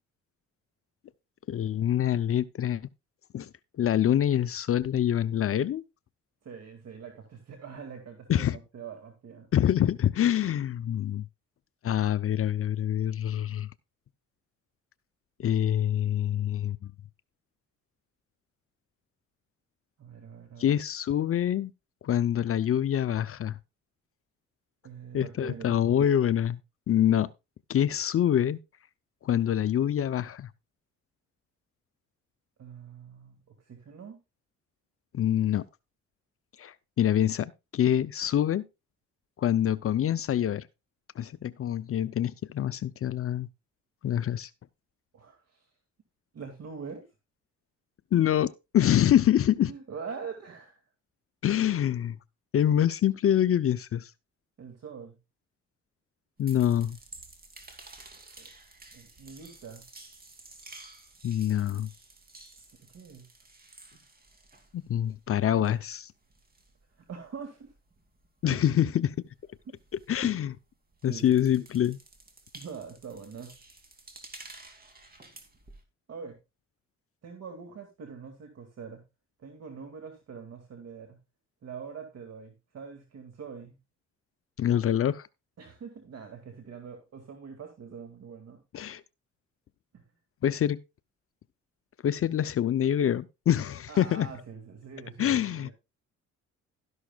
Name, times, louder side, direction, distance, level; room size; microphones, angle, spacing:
voice 1, 1.5-2.8 3.3-3.5 3.8-5.8 8.3-8.6 9.5-11.2 11.8-13.7 15.4-16.8 20.6-21.7 22.0-23.6 25.1-26.6 26.9-27.3 27.7-28.6 29.2-30.5 35.1-35.6 36.6-38.6 39.4-40.7 41.2-43.5 44.0-44.5 48.1-49.7 51.4-52.2 52.5-54.1 56.4-57.0 61.2-61.9 64.7-66.1 68.4-69.1 70.1-70.5 71.0-72.0 84.6-85.3 88.7-89.0 90.4-90.8 92.0-94.3 95.2-95.7, left 10 dB, 50° left, 0.6 m, -25 dB
voice 2, 6.4-9.5 20.0-20.8 24.8-25.8 32.6-34.2 45.1-45.7 46.3-47.1 49.7-50.8 54.6-55.2 58.4-58.5 58.9-59.8 62.8-63.2 66.9-67.7 68.5-68.6 71.1-71.4 72.5-73.6 76.1-76.4 77.2-79.0 79.4-81.2 81.6-83.8 85.6-88.6 89.9-90.1 93.9-95.7, right 6 dB, 55° right, 2.3 m, -44 dB
sound 1, 56.4-65.3 65.6-70.6 70.9-75.8, right 2 dB, 30° right, 2.7 m, -52 dB
12.5 x 11.0 x 2.3 m
cardioid pair, 90°, 30 cm